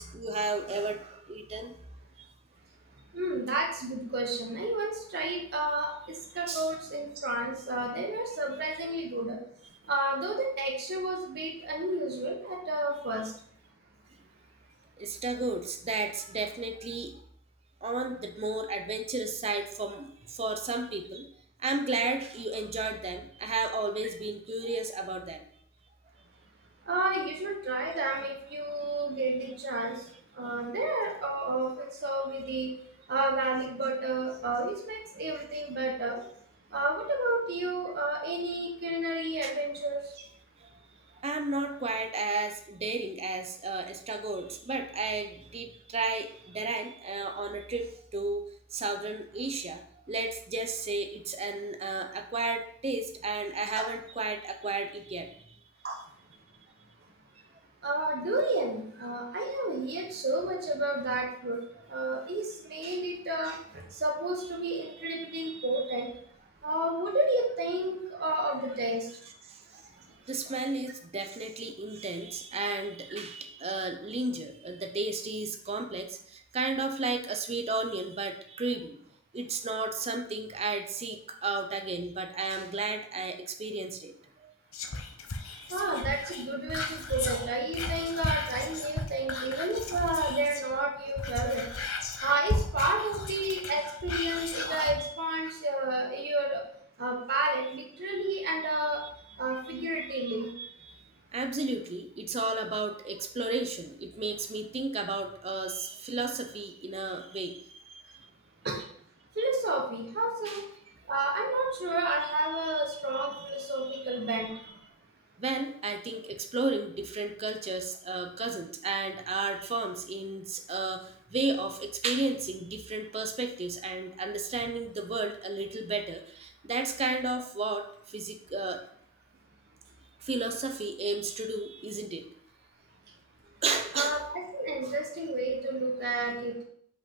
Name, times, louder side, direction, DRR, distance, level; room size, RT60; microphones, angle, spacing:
voice 1, 0.0-1.8 2.2-2.3 6.5-6.7 15.0-17.1 17.8-21.3 21.6-25.4 39.4-39.5 40.6-40.7 41.2-48.4 48.7-49.8 50.1-55.6 62.8-63.0 65.0-65.4 69.5-69.6 70.3-79.0 79.3-84.1 84.4-84.5 85.5-86.2 94.4-94.5 98.1-98.5 99.7-100.3 100.8-101.0 101.3-108.0 110.4-110.6 112.2-112.3 113.3-113.5 115.4-128.8 130.2-132.3 133.6-134.2 134.8-134.9, right 3 dB, 30° right, 6 dB, 0.6 m, -33 dB
voice 2, 3.1-5.9 6.3-9.4 9.9-13.3 26.8-32.7 33.1-36.2 36.7-40.1 53.8-53.9 55.8-56.0 57.8-61.6 61.9-66.2 66.6-69.1 85.7-91.7 92.2-96.6 97.0-99.1 99.4-100.7 108.6-108.9 109.3-110.6 111.0-114.8 133.9-136.5, right 2 dB, 50° right, 0 dB, 1.1 m, -31 dB
Whispering, 84.7-90.7 91.0-95.0 95.4-95.5, left 3 dB, 90° left, 0.8 m, -35 dB
5.2 x 5.0 x 3.8 m, 0.62 s
head